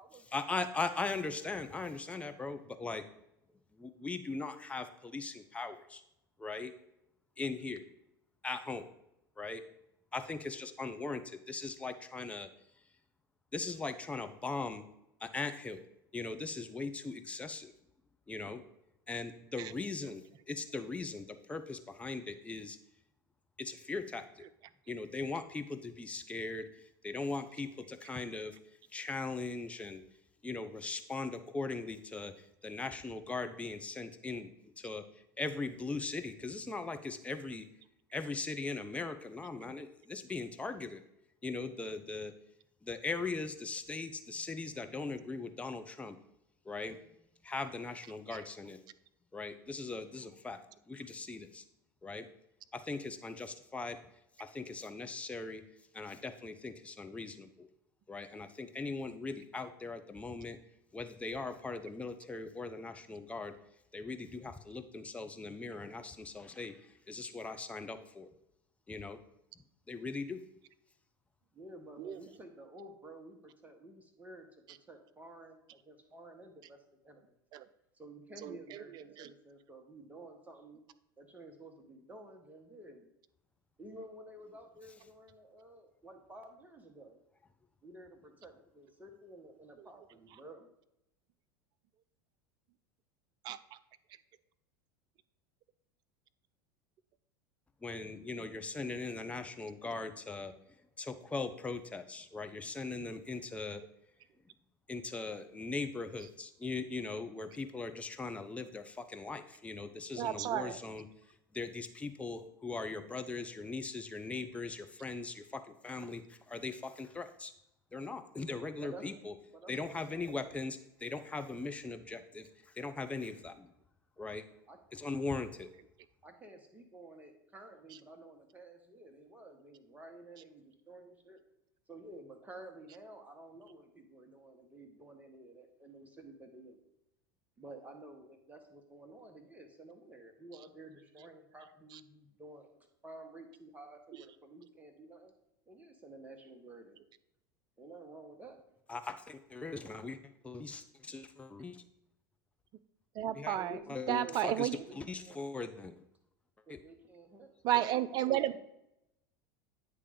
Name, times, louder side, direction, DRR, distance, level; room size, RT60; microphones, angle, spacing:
voice 1, 0.3-3.0 3.7-6.0 6.4-6.7 7.4-7.8 8.4-8.8 9.4-9.6 10.1-12.5 13.5-14.8 15.2-15.8 16.1-17.7 18.3-18.6 19.1-22.8 23.6-24.4 24.9-28.6 28.9-30.0 30.4-35.0 35.4-37.7 38.1-41.0 41.4-42.3 42.8-46.2 46.7-47.0 47.4-48.8 49.3-50.6 50.9-51.6 52.0-52.3 52.7-54.0 54.4-55.6 55.9-57.7 58.1-60.6 60.9-63.5 63.9-66.8 67.1-68.3 68.9-69.2 69.9-70.4 97.8-100.5 101.0-103.8 104.9-111.0 111.5-117.5 117.9-119.3 119.7-123.7 124.2-124.4 124.9-125.7 148.9-150.2 150.4-151.8 153.4-153.6 153.9-154.7 155.0-156.0 156.7-156.8, left 3 dB, 10° left, 7 dB, 0.6 m, -40 dB
voice 2, 71.5-77.4 77.9-80.8 81.2-83.1 83.8-87.2 87.8-90.7 118.8-119.1 119.5-120.4 124.7-124.8 126.2-131.4 131.9-136.8 137.6-145.3 145.7-147.0 147.8-148.6 153.6-155.4 156.7-158.6, right 2 dB, 15° right, 5 dB, 1.2 m, -52 dB
voice 3, 78.4-79.3 89.8-89.9 93.4-93.8 110.1-110.8 141.9-142.0 144.1-144.2 153.1-153.8 154.1-154.8 157.6-158.6, right 12 dB, 40° right, 15 dB, 0.4 m, -33 dB
9.8 x 3.3 x 5.1 m, 0.83 s
figure-of-eight pair, 75°, 11 cm